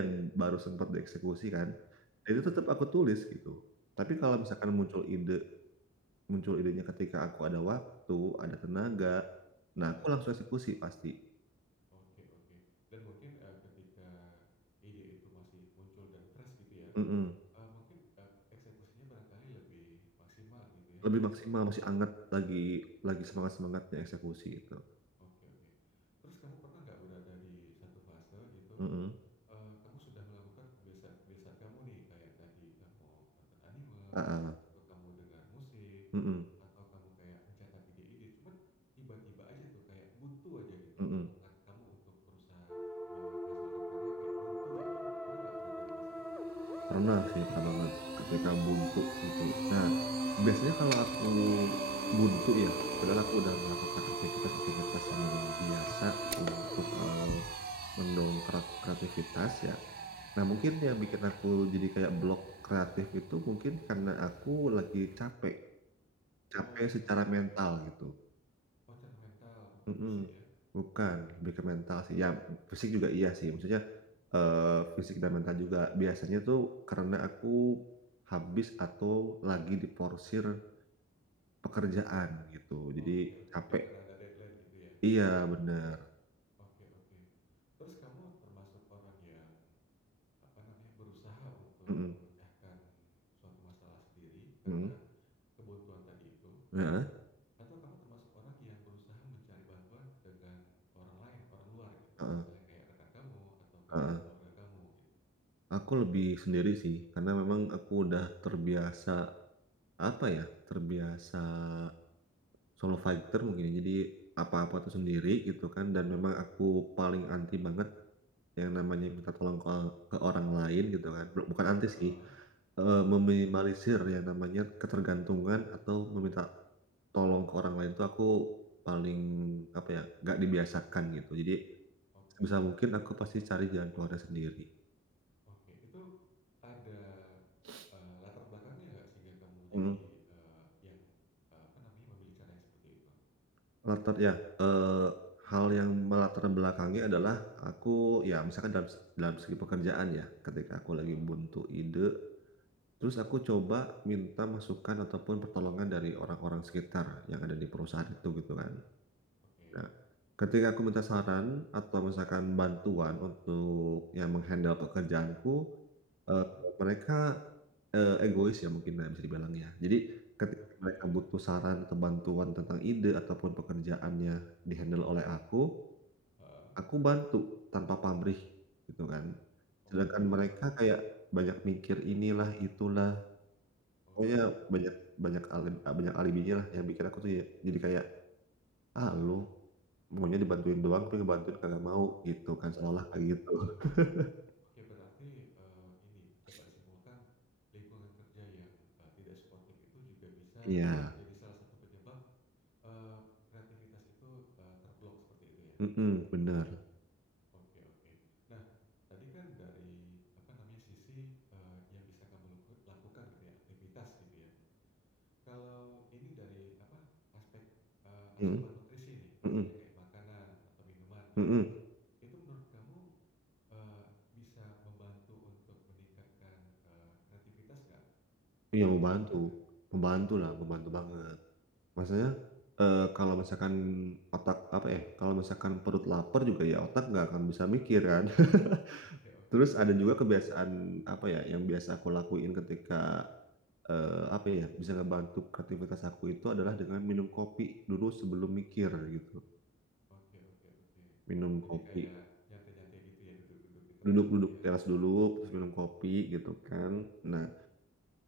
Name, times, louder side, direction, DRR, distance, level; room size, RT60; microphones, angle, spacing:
voice 1, 0.0-1.8 2.2-3.6 4.0-5.4 6.3-7.8 8.1-9.3 9.8-11.2 16.9-17.3 21.0-24.8 28.8-29.1 34.1-34.5 36.1-36.4 41.0-41.3 46.9-50.0 50.4-51.8 52.1-53.8 54.1-57.4 58.0-59.8 60.4-65.6 66.5-68.1 69.9-70.3 70.7-73.9 74.3-77.8 78.3-80.6 81.6-83.9 85.0-86.0 91.9-92.1 94.7-94.9 96.7-97.1 102.2-102.4 103.9-104.2 105.7-109.3 110.0-111.9 112.8-114.1 114.4-117.9 118.6-122.1 122.8-126.5 127.1-128.5 128.8-131.6 132.4-134.5 137.6-137.9 139.7-140.0 143.8-152.2 153.0-158.8 159.7-159.9 160.4-165.7 166.3-167.4 167.9-170.1 170.4-175.8 176.8-177.5 177.7-178.5 179.0-179.3 179.9-181.0 181.3-183.2 184.2-188.1 188.9-189.5 190.1-194.3 196.5-196.6 200.6-201.1 205.8-206.8 218.4-218.6 219.4-219.7 221.4-221.7 228.7-229.5 229.9-231.4 232.0-232.4 232.8-239.2 239.5-243.3 243.8-249.2 251.3-252.1 254.0-257.5, right 3 dB, 65° right, 11 dB, 1.0 m, -33 dB
voice 2, 2.3-2.8 4.9-5.1 9.9-10.3 11.9-12.6 12.9-14.5 14.8-17.0 17.5-21.6 22.6-22.8 25.2-28.9 29.5-34.3 34.9-36.0 36.8-38.6 39.0-45.0 45.3-46.2 53.3-53.7 60.5-60.7 66.5-67.7 68.9-70.5 83.0-85.0 86.6-87.3 87.8-89.8 90.6-95.3 95.6-97.0 97.6-105.0 121.9-122.3 132.1-132.7 135.5-136.1 136.6-137.4 137.9-141.1 141.5-143.2 151.0-151.3 159.6-159.9 166.3-166.6 170.6-171.2 176.4-176.8 179.8-180.4 180.7-180.9 184.1-185.0 192.8-193.8 194.7-196.3 196.6-197.3 197.7-202.2 202.8-203.2 203.5-205.8 207.5-208.2 208.5-208.7 209.1-210.2 210.5-214.5 215.5-217.0 217.3-217.6 218.0-221.6 222.2-223.1 223.7-227.4 227.7-228.0 228.8-229.5 239.2-240.1 250.1-251.2 251.6-254.6, left 1 dB, 30° left, 2 dB, 5.4 m, -57 dB
sound 1, 42.7-57.3, equal, 5° left, 0.8 m, -40 dB
sound 2, 45.9-46.0 46.3-65.3, right 5 dB, 50° right, 2.1 m, -42 dB
29.5 x 13.0 x 8.3 m, 0.81 s
head